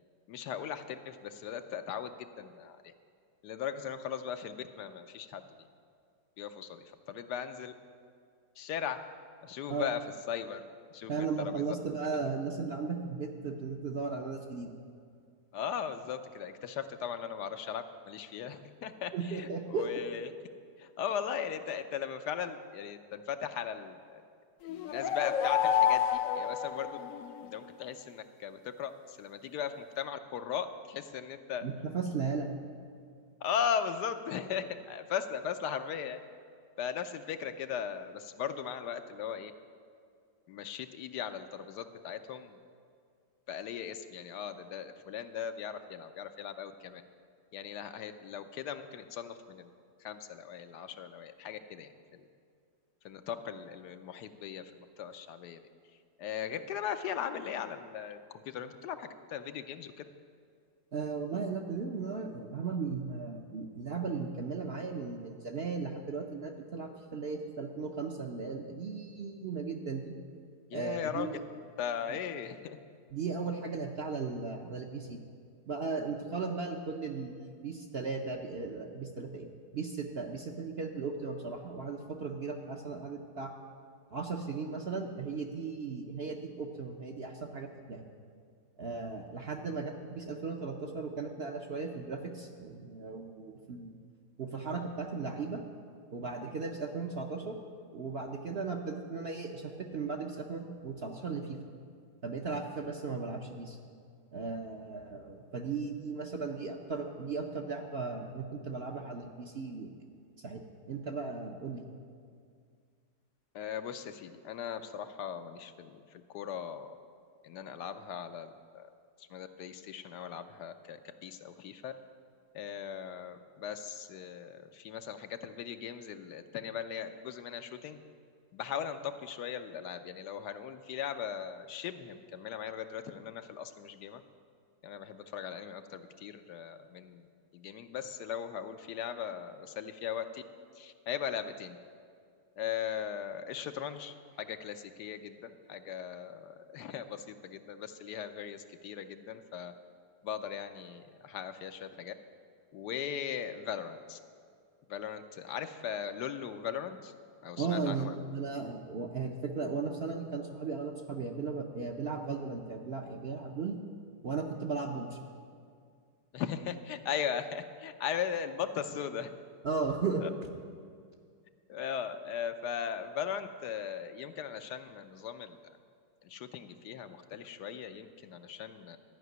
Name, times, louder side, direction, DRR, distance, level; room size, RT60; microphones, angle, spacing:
voice 1, 0.3-2.9 3.4-5.7 6.4-7.7 8.6-9.0 9.4-10.0 10.3-10.6 10.9-11.1 11.4-11.8 12.1-12.2 15.5-20.3 20.8-24.2 24.6-27.0 27.4-31.6 33.4-36.2 36.8-39.5 40.5-42.6 43.5-47.0 47.5-49.7 50.0-52.3 53.0-55.6 56.2-60.0 70.7-71.4 71.8-72.8 113.5-116.9 117.4-118.9 119.2-121.9 122.5-128.0 128.5-134.2 134.8-137.3 137.5-140.4 140.8-141.8 142.6-149.7 150.2-152.1 152.7-154.2 154.9-157.1 157.4-158.2 166.3-169.3 170.2-170.3 171.7-175.6 176.2-179.0, left 8 dB, 85° left, 9 dB, 1.2 m, -38 dB
voice 2, 11.1-14.7 19.1-19.9 31.6-32.5 60.9-70.2 70.7-71.4 72.1-72.2 73.1-75.2 75.7-79.5 79.7-83.5 84.1-88.1 88.8-94.0 94.4-95.6 96.1-97.6 97.9-101.6 102.2-103.8 104.3-109.9 110.4-110.6 110.9-111.8 157.6-163.8 164.2-165.2 169.6-170.2, right 4 dB, 55° right, 2 dB, 0.7 m, -36 dB
sound 1, 24.7-27.6, left 9 dB, 70° left, 0.8 m, -29 dB
13.0 x 5.9 x 9.3 m, 2.2 s
omnidirectional pair, 1.8 m